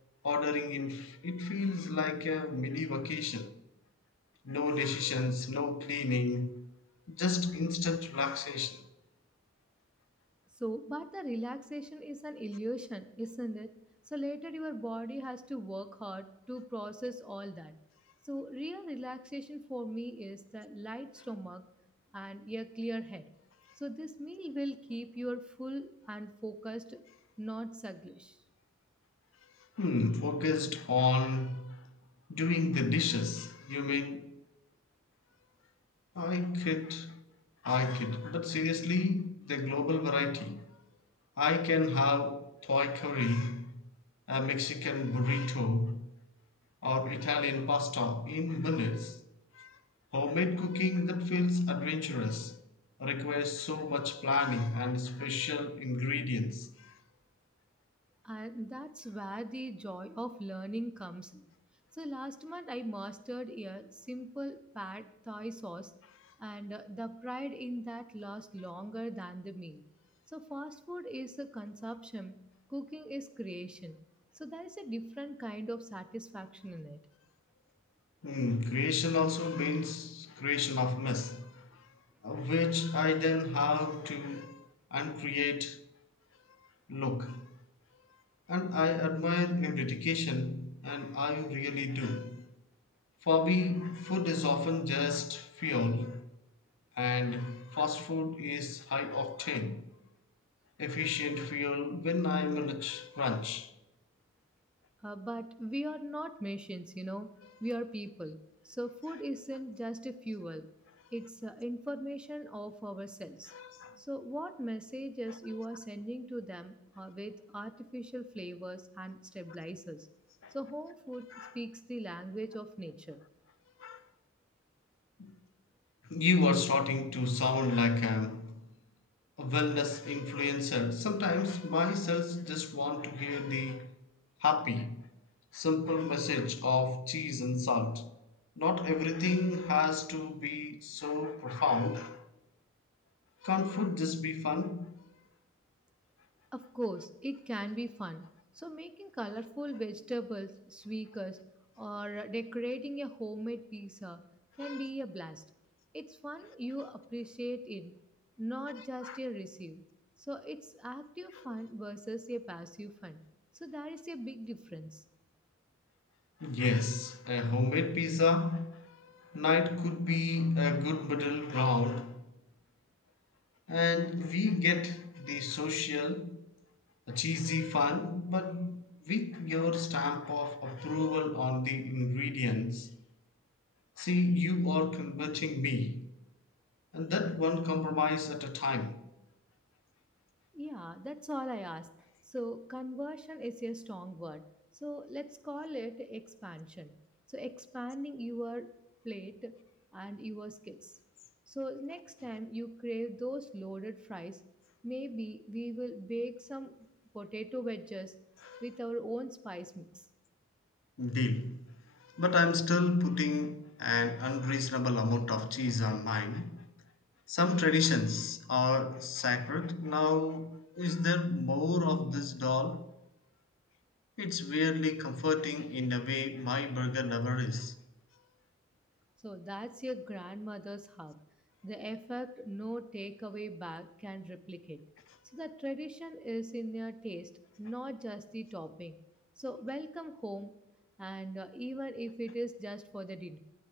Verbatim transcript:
Ordering in, it feels like a mini vacation. No decisions, no cleaning, just instant relaxation. So, but the relaxation is an illusion, isn't it? So later your body has to work hard to process all that. So real relaxation for me is the light stomach and a clear head. So this meal will keep you full and focused, not sluggish. Hmm, focused on doing the dishes. You mean I kid, I kid. But seriously, the global variety. I can have Thai curry, a Mexican burrito, or Italian pasta in minutes. Homemade cooking that feels adventurous requires so much planning and special ingredients. And that's where the joy of learning comes in. So last month I mastered a simple pad thai sauce, and uh, the pride in that lasts longer than the meal. So fast food is a consumption, cooking is creation. So there is a different kind of satisfaction in it. Hmm, creation also means creation of mess, uh, which I then have to uncreate look. And I admire your dedication, and I really do. For me, food is often just fuel, and fast food is high octane, efficient fuel when I'm in a crunch. Uh, but we are not machines, you know, we are people. So food isn't just a fuel, it's uh, information of ourselves. So, what messages you are sending to them uh, with artificial flavors and stabilizers? So, home food speaks the language of nature. You are starting to sound like a, a wellness influencer. Sometimes my cells just want to hear the happy, simple message of cheese and salt. Not everything has to be so profound. Can't food just be fun? Of course, it can be fun. So, making colorful vegetables, sweakers, or decorating a homemade pizza can be a blast. It's fun, you appreciate it, not just a receive. So, it's active fun versus a passive fun. So, there is a big difference. Yes, a homemade pizza night could be a good middle ground, and we get the social, cheesy fun, but with your stamp of approval on the ingredients. See, you are converting me, and that one compromise at a time. Yeah, that's all I asked. So, conversion is a strong word. So, let's call it expansion. So, expanding your plate and your skills. So, next time you crave those loaded fries, maybe we will bake some potato wedges with our own spice mix. Deal. But I'm still putting an unreasonable amount of cheese on mine. Some traditions are sacred. Now, is there more of this doll? It's weirdly comforting in a way my burger never is. So that's your grandmother's hug. The effect no takeaway bag can replicate. So the tradition is in your taste, not just the topping. So welcome home, and uh, even if it is just for the dinner.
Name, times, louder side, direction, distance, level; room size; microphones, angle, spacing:
voice 1, 0.2-3.5 4.4-6.6 7.1-8.9 29.8-31.8 32.3-34.4 36.2-37.2 37.6-40.7 41.4-43.8 44.3-46.1 46.8-49.2 49.6-49.7 50.1-52.6 53.0-56.9 78.2-81.6 82.2-84.6 84.9-85.8 86.9-87.5 88.5-92.4 93.2-96.2 97.0-99.8 100.8-103.7 113.5-114.0 120.4-120.5 121.3-121.5 123.8-124.0 125.2-125.4 126.1-128.5 129.4-133.9 134.4-135.1 135.5-138.1 138.6-142.2 143.4-144.9 154.6-154.9 158.7-158.8 159.0-159.2 166.4-172.2 173.7-176.4 177.1-178.8 179.1-182.9 184.0-186.1 186.9-189.0 208.5-208.6 211.0-211.7 212.1-216.7 217.3-222.8 224.2-227.7, left 4 dB, 65° left, 0.6 m, -31 dB
voice 2, 10.6-13.7 14.1-17.7 18.2-21.7 22.1-23.3 23.8-27.0 27.4-28.4 58.2-61.5 61.9-65.9 66.4-69.8 70.3-72.4 72.7-74.0 74.3-77.0 105.0-107.3 107.6-108.4 108.6-110.7 111.1-113.5 114.0-120.1 120.5-123.2 146.5-148.3 148.5-151.4 151.8-154.2 154.6-155.4 155.9-158.0 158.4-159.8 160.2-163.2 163.5-165.0 190.5-191.9 192.3-194.4 194.8-196.9 197.3-198.7 199.0-199.5 199.9-200.9 201.5-204.4 204.8-206.9 207.1-208.1 208.6-210.0 229.2-231.2 231.6-234.8 235.3-237.3 237.6-239.0 239.4-240.5 241.0-243.4, equal, 5° right, 0.5 m, -40 dB
15.5 x 9.8 x 3.2 m
head